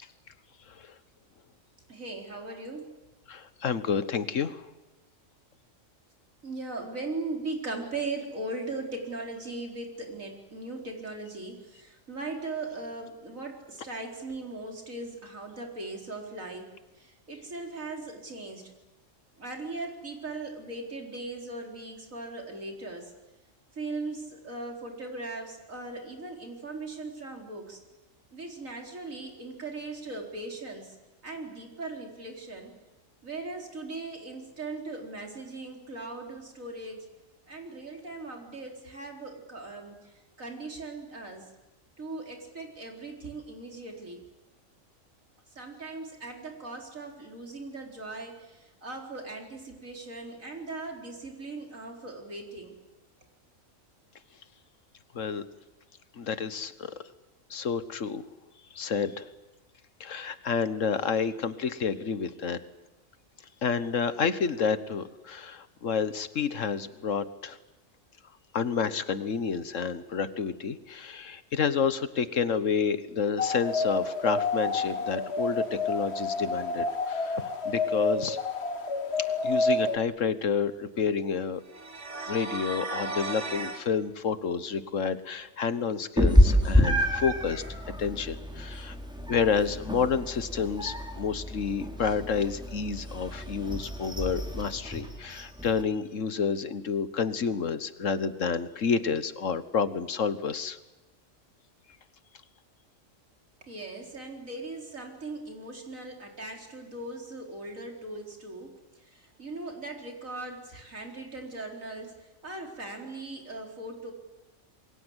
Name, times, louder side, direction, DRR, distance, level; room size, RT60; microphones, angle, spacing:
voice 1, 1.9-2.9 6.4-16.6 17.0-18.6 19.4-23.1 23.7-27.8 28.3-31.0 31.2-32.7 33.2-37.0 37.5-41.4 42.0-44.2 45.5-52.7 103.7-108.7 109.0-114.1, right 2 dB, 85° right, 2 dB, 4.7 m, -39 dB
voice 2, 3.3-4.6 55.1-55.4 56.2-56.9 57.5-58.2 58.7-59.3 60.0-62.6 63.6-67.6 68.5-78.4 79.4-81.6 82.3-87.6 88.0-88.9 89.3-100.8, left 6 dB, 70° left, 13 dB, 1.6 m, -29 dB
sound 1, 73.4-80.0, left 3 dB, 55° left, 1.9 m, -29 dB
sound 2, 81.7-83.9, right 2 dB, 60° right, 2.0 m, -35 dB
Meow, 86.2-95.8, equal, 5° right, 3.7 m, -28 dB
27.5 x 22.0 x 8.1 m, 1.1 s
omnidirectional pair, 1.4 m